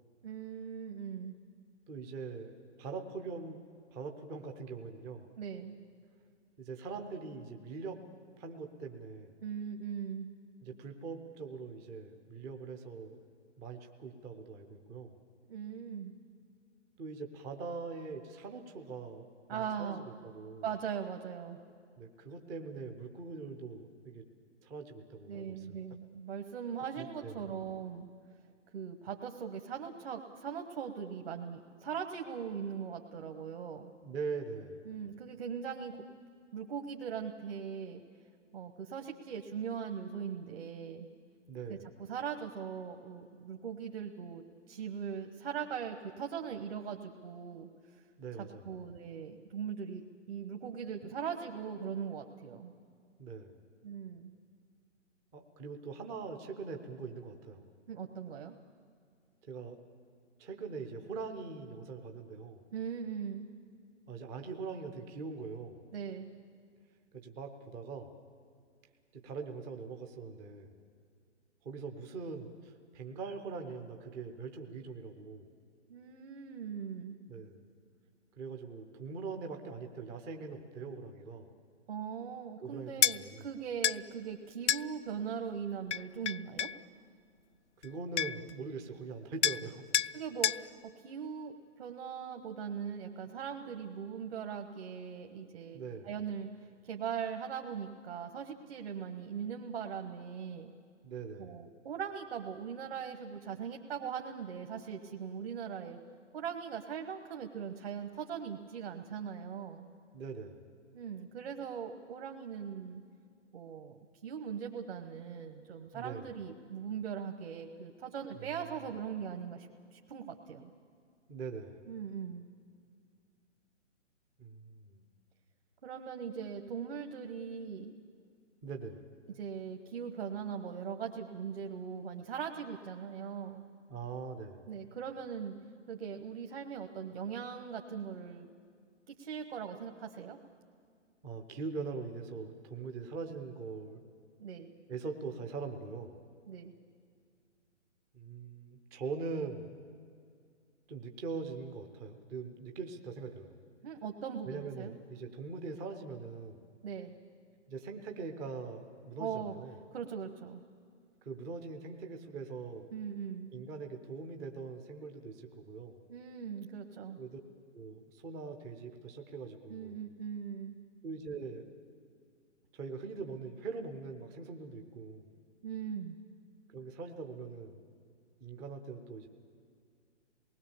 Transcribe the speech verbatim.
음 음. 또 이제 바다표범 바다표범 같은 경우에는요. 네. 이제 사람들이 이제 밀렵하는 것 때문에 음음. 이제 불법적으로 이제 밀렵을 해서 많이 죽고 있다고도 알고 있고요. 음. 또 이제 바다에 이제 산호초가 많이 사라지고 아 있다고 맞아요, 맞아요. 네 그것 때문에 물고기들도 되게 사라지고 있다고 알고 네 있어요. 네. 딱 말씀하신 그것 때문에. 것처럼 그 바닷속에 산호차 산호초들이 많이 사라지고 있는 것 같더라고요. 네네. 음 그게 굉장히 고 물고기들한테 어 그 서식지에 중요한 요소인데 그게 네. 자꾸 사라져서 어 물고기들도 집을 살아갈 그 터전을 잃어 가지고 네 자꾸 맞아요. 네 동물들이 이 물고기들도 사라지고 그러는 것 같아요. 네. 음. 아 그리고 또 하나 최근에 본 거 있는 것 같아요. 음 어떤 거요? 제가 최근에 이제 호랑이 영상을 봤는데요. 음음. 아 이제 아기 호랑이가 되게 귀여운 거예요. 네. 그래 가지고 막 보다가 이제 다른 영상으로 넘어갔었는데 거기서 무슨 벵갈 호랑이였나 그게 멸종 위기종이라고 네. 음. 그래 가지고 동물원에 밖에 안 있대요. 야생에는 없대요, 호랑이가. 어 그 호랑이 근데 같은 경우에는. 그게 그게 기후 변화로 인한 멸종인가요? 그거는 모르겠어요. 거기 안 나와 있더라고요. 그게 뭐 어 기후 변화보다는 약간 사람들이 무분별하게 이제 네. 자연을 개발하다 보니까 서식지를 많이 잃는 바람에 네네. 뭐 호랑이가 뭐 우리나라에서도 자생했다고 하는데 사실 지금 우리나라에 호랑이가 살 만큼의 그런 자연 터전이 있지가 않잖아요. 네네. 음 그래서 호랑이는 뭐 기후 문제보다는 좀 네. 사람들이 무분별하게 그 터전을 빼앗아서 그런 게 아닌가 싶 싶은 것 같아요. 네네. 음음. 음. 그러면 이제 동물들이 네네. 이제 기후 변화나 뭐 여러 가지 문제로 많이 사라지고 있잖아요. 아 네. 네 그러면은 그게 우리 삶에 어떤 영향 같은 거를 끼칠 거라고 생각하세요? 아 기후 변화로 인해서 동물들이 사라지는 네. 거에서 또 다시 살아나고요. 네. 음 저는 좀 느껴지는 것 같아요. 느 느껴질 수 있다고 생각이 들어요. 음 어떤 부분에서요? 왜냐면은 이제 동물들이 사라지면은 네. 이제 생태계가 어 무너지잖아요. 그렇죠, 그렇죠. 그 무너진 생태계 속에서 음음. 인간에게 도움이 되던 생물들도 있을 거고요. 음 그렇죠. 예를 들어 뭐 소나 돼지부터 시작해 가지고 음음음. 또 이제 저희가 흔히들 먹는 회로 먹는 막 생선들도 있고 음. 그런 게 사라지다 보면은 인간한테는 또 이제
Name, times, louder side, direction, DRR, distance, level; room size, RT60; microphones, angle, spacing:
voice 1, 0.2-1.4 5.4-5.8 9.4-10.3 15.5-16.1 19.5-20.0 20.6-21.6 25.3-28.1 28.7-33.9 34.8-36.0 36.5-38.0 38.5-41.1 41.7-41.8 42.1-47.7 48.4-52.7 53.8-54.3 57.9-58.6 62.7-63.5 65.9-66.3 75.9-77.2 81.9-86.7 90.1-95.8 96.0-100.7 101.4-106.0 106.3-109.9 110.9-113.0 113.5-120.7 121.9-122.5 125.8-128.0 129.4-133.6 134.7-135.6 135.9-138.5 139.1-140.4 144.4-144.7 146.5-146.7 153.8-155.0 156.8-157.1 159.2-159.5 159.9-160.6 162.9-163.5 166.1-167.2 169.7-170.8 175.6-176.2, right 7 dB, 55° right, 4 dB, 1.4 m, -40 dB
voice 2, 1.9-2.5 2.8-3.6 3.9-5.3 6.6-8.0 8.4-9.3 10.6-13.2 13.6-15.2 17.0-20.7 22.0-24.2 24.6-25.8 27.0-27.4 34.0-34.9 41.5-41.8 48.2-48.7 53.2-53.7 55.3-57.7 59.5-59.8 60.4-62.7 64.1-65.8 67.1-68.2 69.1-70.7 71.6-75.5 77.3-77.6 78.4-81.5 82.6-83.5 87.8-89.8 95.7-96.1 101.0-101.6 110.1-110.7 115.9-116.3 118.3-118.6 121.3-121.9 124.4-125.1 128.6-129.1 133.9-134.7 141.2-144.0 144.9-146.2 148.1-149.8 150.9-153.6 154.5-156.6 157.7-159.8 161.2-162.9 163.5-166.0 167.2-167.4 167.7-170.0 171.0-171.7 172.7-175.3 176.7-177.8 178.4-179.3, right 4 dB, 10° right, 5 dB, 0.5 m, -42 dB
sound 1, 83.0-83.2 83.8-84.0 84.7-84.9 85.9-86.8 87.8-87.9 88.2-88.5 89.4-89.7 89.9-90.1 90.4-90.6, left 10 dB, 70° left, 0.5 m, -29 dB
27.5 x 19.5 x 7.0 m, 2.2 s
figure-of-eight pair, 140°, 37 cm